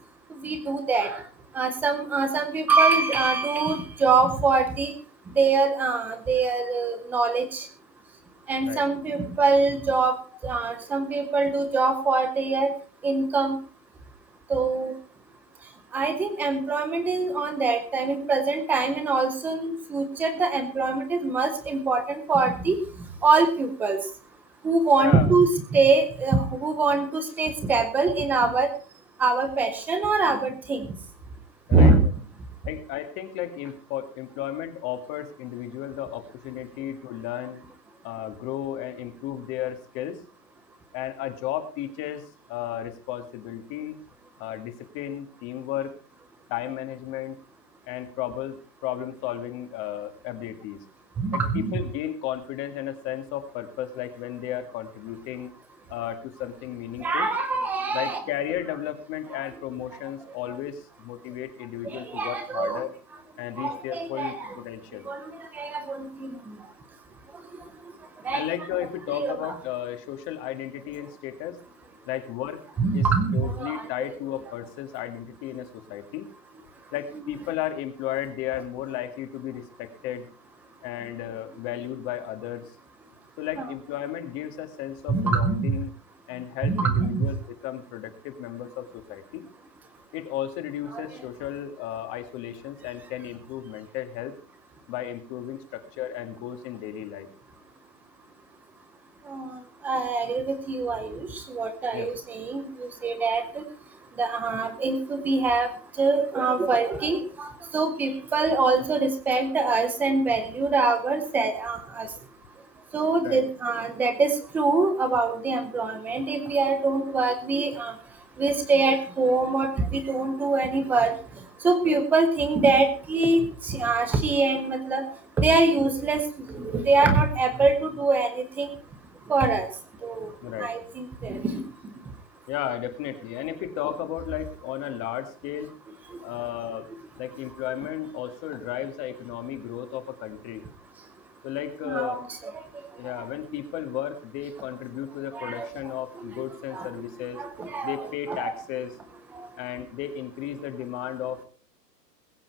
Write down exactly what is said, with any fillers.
We do that. Uh, some uh, some people uh, do job for the their uh, their uh, knowledge, and Right. some people job uh, some people do job for their income. So I think employment is on that time in present time, and also in future the employment is most important for the all pupils who want Yeah. to stay uh, who want to stay stable in our our passion or our things. Right. Like I think like empo- employment offers individual the opportunity to learn, uh, grow, and improve their skills. And a job teaches uh, responsibility, uh, discipline, teamwork, time management, and problem problem solving uh, abilities. Like people gain confidence and a sense of purpose, like when they are contributing uh, to something meaningful. Like career development and promotions always motivate individual to work harder and reach their full potential. And like uh, if we talk about uh, social identity and status, like work is closely tied to a person's identity in a society. Like people are employed, they are more likely to be respected and uh, valued by others. So like employment gives a sense of belonging and help individuals become productive members of society. It also reduces social uh, isolations and can improve mental health by improving structure and goals in daily life. Uh, I agree with you, Ayush. What are you Yep. saying? You say that the uh, if we have the uh, working, so people also respect us and value our se- uh, us. So Right. that, uh, that is true about the employment. If we are don't work, we uh, we stay at home or we don't do any work. So people think that कि uh, she and मतलब they are useless. They are not able to do anything for us. So Right. I think that. Yeah, definitely. And if we talk about like on a large scale, uh, like employment also drives the economic growth of a country. So like uh, Uh, so, yeah, when people work, they contribute to the production of goods and services. They pay taxes, and they increase the demand of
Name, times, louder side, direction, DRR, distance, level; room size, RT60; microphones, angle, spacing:
voice 1, 0.4-1.2 1.5-4.9 5.4-7.6 8.5-10.2 10.4-12.7 13.0-13.6 14.5-14.9 15.9-22.8 23.2-24.0 24.6-28.7 29.2-30.8 31.7-32.0 51.2-51.8 57.0-58.2 61.8-62.8 63.6-64.5 65.1-65.2 65.5-66.3 68.2-68.5 69.1-69.4 72.8-73.8 83.6-83.7 85.1-85.7 86.6-87.3 90.9-91.0 99.3-99.6 99.8-101.3 101.5-103.6 104.2-105.7 106.0-107.5 107.7-112.1 112.9-117.9 118.4-121.1 121.6-125.0 125.4-126.2 126.5-128.7 129.3-129.7 130.0-130.3 130.6-131.6 141.8-142.2 145.3-145.7 146.7-146.9 147.4-148.0 148.3-148.5, right 3 dB, 5° right, 8 dB, 0.6 m, -24 dB
voice 2, 31.7-32.1 32.6-37.6 38.0-40.2 40.9-44.0 44.4-45.9 46.5-47.4 47.9-50.8 51.3-55.5 55.9-57.3 57.9-62.9 63.4-65.1 68.3-71.6 72.1-72.7 72.9-73.1 73.3-76.3 76.9-80.3 80.8-82.8 83.4-85.9 86.3-87.3 87.6-89.5 90.1-94.4 94.9-97.3 101.9-102.1 113.2-113.4 121.8-122.0 130.4-130.7 132.5-135.7 136.2-136.9 137.2-140.6 141.4-142.2 143.0-147.4 147.8-148.9 149.6-151.4, left 11 dB, 25° left, 7 dB, 1.9 m, -34 dB
21.0 x 7.7 x 4.6 m, 0.38 s
hypercardioid pair, 150°, 50 cm